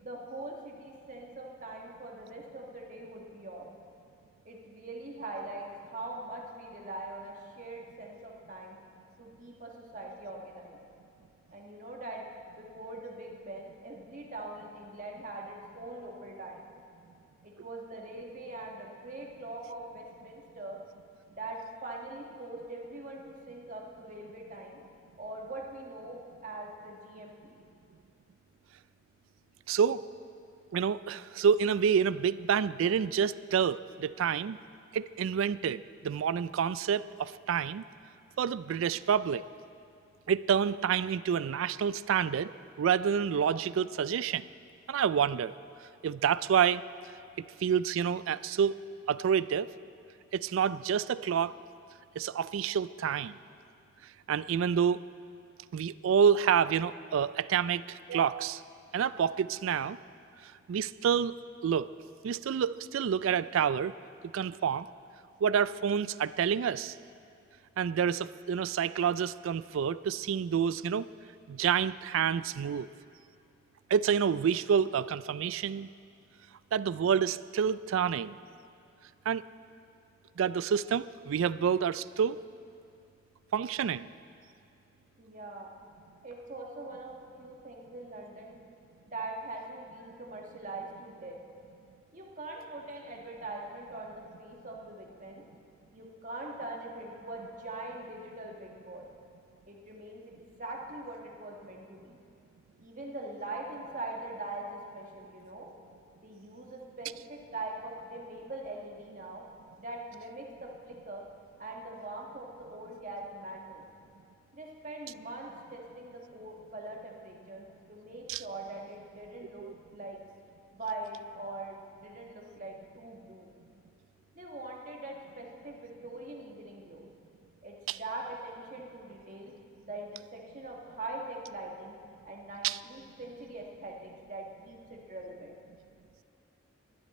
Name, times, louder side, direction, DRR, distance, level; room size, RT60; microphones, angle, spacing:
voice 1, 0.0-3.7 4.4-8.8 9.2-10.8 11.5-12.2 12.6-16.7 17.4-20.8 21.3-24.8 25.2-27.6 85.2-85.7 86.2-88.6 89.0-91.4 92.1-95.5 95.9-99.1 99.7-102.2 102.8-105.7 106.2-109.5 109.8-111.2 111.6-113.8 114.5-120.2 120.7-123.5 124.3-127.1 127.6-129.5 129.8-132.0 132.2-135.6, right 2 dB, 40° right, 0 dB, 1.5 m, -42 dB
voice 2, 29.7-30.1 30.7-34.6 34.9-37.8 38.4-39.4 40.3-44.5 44.9-45.5 46.0-46.8 47.6-48.8 49.1-49.7 50.3-51.6 52.2-53.4 54.3-55.0 55.7-58.6 58.9-60.0 60.7-61.4 61.6-61.9 62.2-63.9 64.3-64.9 65.4-66.9 67.8-71.1 71.5-72.9 73.9-75.9 76.7-78.4 79.3-79.5 80.4-82.4 83.5-84.1 118.3-118.4 119.6-119.7 127.9-128.0 132.6-132.8, right 7 dB, 80° right, 17 dB, 0.3 m, -28 dB
20.5 x 11.5 x 4.2 m, 2.5 s
head